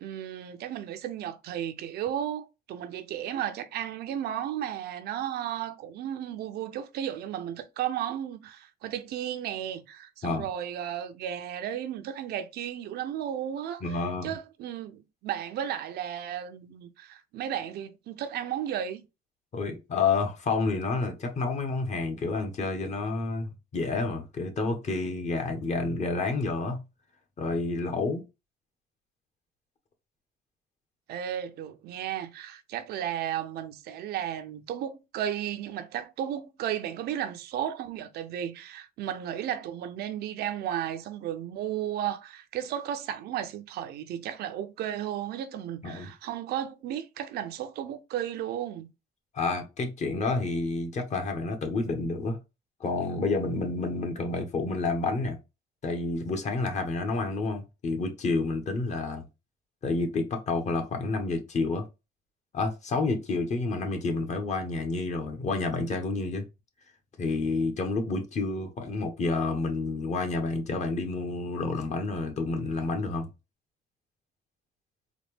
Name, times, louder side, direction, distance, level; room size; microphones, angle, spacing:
voice 1, 0.0-19.0 31.1-48.9, right 10 dB, 70° right, 0.6 m, -34 dB
voice 2, 13.8-14.3 19.5-26.8 27.4-28.2 45.8-46.1 49.3-52.4 52.8-55.4 55.8-59.2 59.8-61.8 62.5-66.4 67.2-73.3, left 3 dB, 45° left, 1.2 m, -29 dB
4.1 x 2.5 x 3.4 m
cardioid pair, 110°, 17 cm